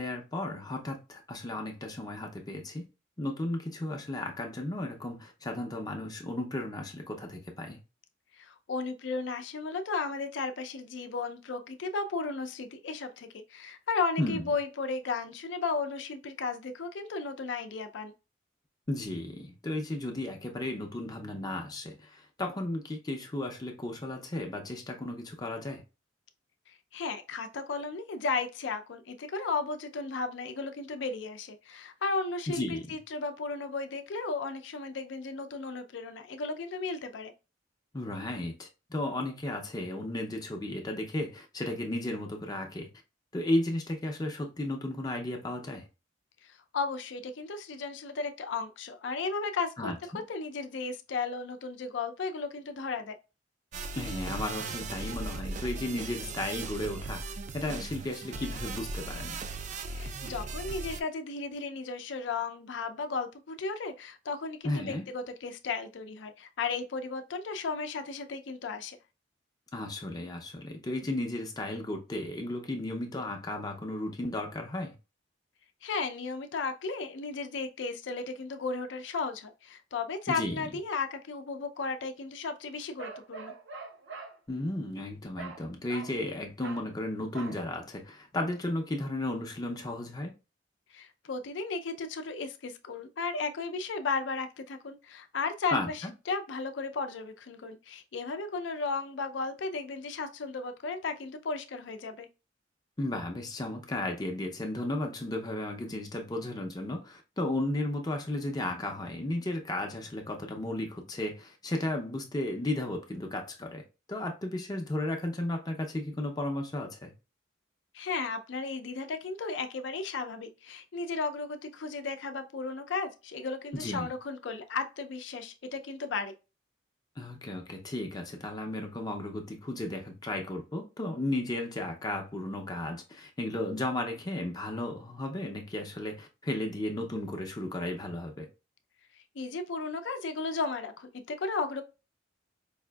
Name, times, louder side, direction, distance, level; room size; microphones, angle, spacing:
voice 1, 0.0-2.9 3.2-7.8 14.2-14.4 18.9-25.8 32.5-32.9 37.9-42.9 43.3-45.9 49.8-50.2 54.0-59.4 64.6-65.1 69.7-74.9 80.3-80.7 84.5-90.3 95.7-96.1 103.0-113.8 114.1-117.1 123.7-124.1 127.2-138.5, left 1 dB, 20° left, 0.5 m, -34 dB
voice 2, 8.4-18.1 26.7-37.3 46.4-53.2 59.9-69.0 75.8-83.5 90.9-102.3 117.9-126.3 139.4-141.8, left 4 dB, 70° left, 0.5 m, -35 dB
sound 1, 53.7-61.0, right 3 dB, 40° right, 0.3 m, -38 dB
Bark, 83.0-84.4 85.4-85.6 85.9-86.2 86.6-86.9 87.3-87.6, right 4 dB, 70° right, 0.7 m, -43 dB
4.8 x 2.6 x 2.2 m
head